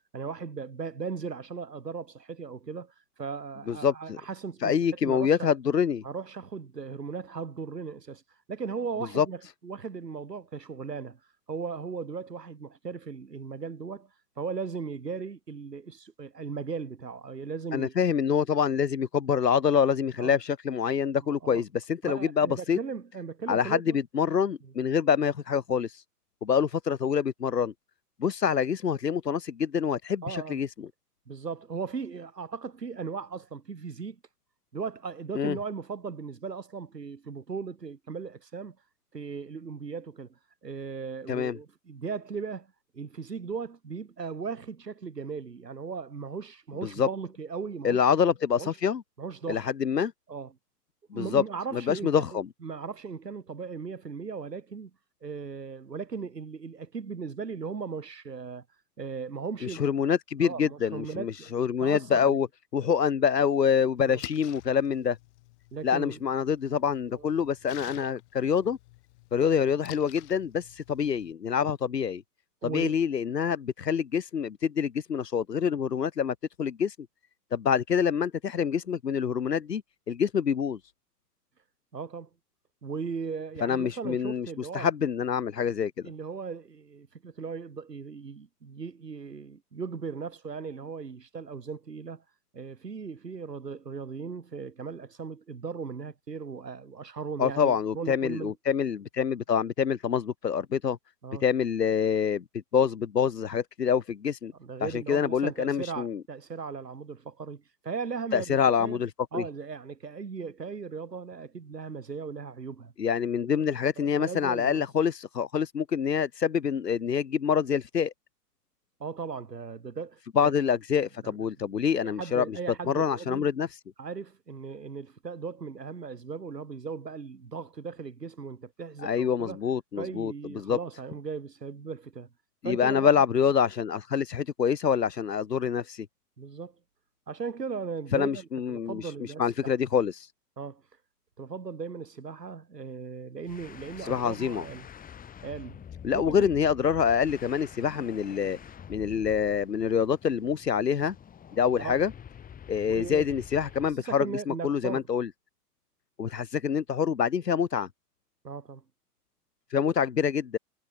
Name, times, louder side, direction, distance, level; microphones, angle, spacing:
voice 1, 0.1-5.5 6.0-8.2 8.5-11.2 11.5-14.1 14.4-17.9 20.2-20.3 21.2-21.6 22.0-24.0 24.6-24.7 30.2-30.6 31.3-34.2 34.7-38.8 39.1-42.7 42.9-48.1 48.6-48.7 49.2-49.7 50.3-50.5 51.1-52.1 52.6-54.9 55.2-58.6 59.0-59.8 60.4-61.5 61.8-62.4 64.0-64.2 65.7-66.2 67.1-67.3 72.6-72.9 81.9-82.3 82.8-84.9 86.0-92.2 92.5-98.5 101.2-101.5 104.6-109.0 109.3-112.9 113.5-113.6 114.0-114.8 119.0-120.5 121.2-121.5 121.9-123.5 124.0-129.6 130.0-132.3 132.6-133.1 136.4-136.7 137.3-139.7 140.6-140.8 141.4-144.8 145.4-145.8 146.1-146.5 151.8-152.0 152.9-153.3 153.8-155.1 158.4-158.8, right 5 dB, 85° right, 4.3 m, -37 dB
voice 2, 3.7-4.2 4.6-6.0 9.2-9.3 17.7-22.8 23.5-26.0 26.4-27.7 28.2-30.7 35.4-35.6 41.3-41.6 46.8-47.1 47.8-49.0 49.5-50.1 51.1-51.4 51.7-52.5 59.6-62.5 62.7-65.2 65.8-68.8 69.3-72.2 72.6-77.0 77.5-79.8 80.1-80.8 83.6-85.9 97.4-101.0 101.4-102.4 102.7-104.5 104.8-106.2 108.3-109.4 113.0-118.1 120.4-122.6 122.9-123.7 129.0-130.8 132.6-136.1 138.1-139.1 139.4-140.3 144.0-144.7 146.0-148.6 148.9-151.1 151.5-152.1 152.7-155.3 156.2-157.9 159.7-160.6, left 7 dB, 90° left, 1.2 m, -26 dB
Splash splatter, 64.0-71.3, left 21 dB, 45° left, 7.4 m, -49 dB
sound 1, 143.4-154.0, left 8 dB, 15° left, 5.7 m, -47 dB
hypercardioid pair, 120°, 47 cm